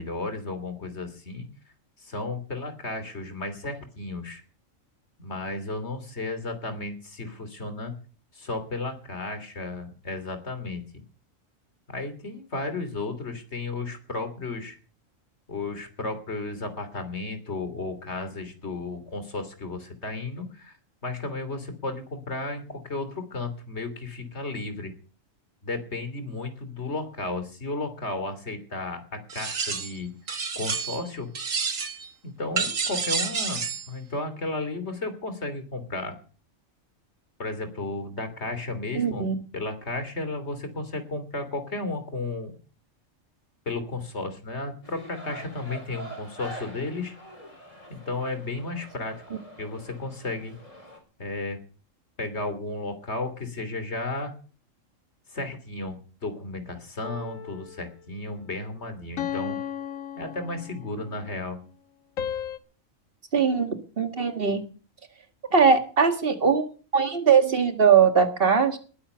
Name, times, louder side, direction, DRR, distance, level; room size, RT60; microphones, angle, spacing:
voice 1, 0.0-1.5 2.0-4.4 5.2-8.0 8.3-10.8 11.9-14.8 15.5-20.8 21.0-24.9 25.6-30.1 30.5-31.3 32.2-36.2 37.4-42.5 43.7-47.2 47.9-50.5 51.2-51.6 52.2-54.3 55.3-59.6 60.2-61.6, left 2 dB, 55° left, 9 dB, 3.2 m, -33 dB
sound 1, 29.3-30.0 30.3-31.1 31.3-32.1 32.6-33.9, right 5 dB, 80° right, 2.1 m, -29 dB
voice 2, 39.0-39.4 63.3-64.7 65.5-68.8, right 6 dB, 45° right, 8 dB, 1.9 m, -21 dB
sound 2, 44.8-51.0, right 1 dB, 25° left, 4.3 m, -44 dB
sound 3, 57.0-58.0 59.2-61.1 62.2-62.6, left 9 dB, 90° left, 1.5 m, -34 dB
19.5 x 8.9 x 6.8 m, 0.40 s
omnidirectional pair, 1.4 m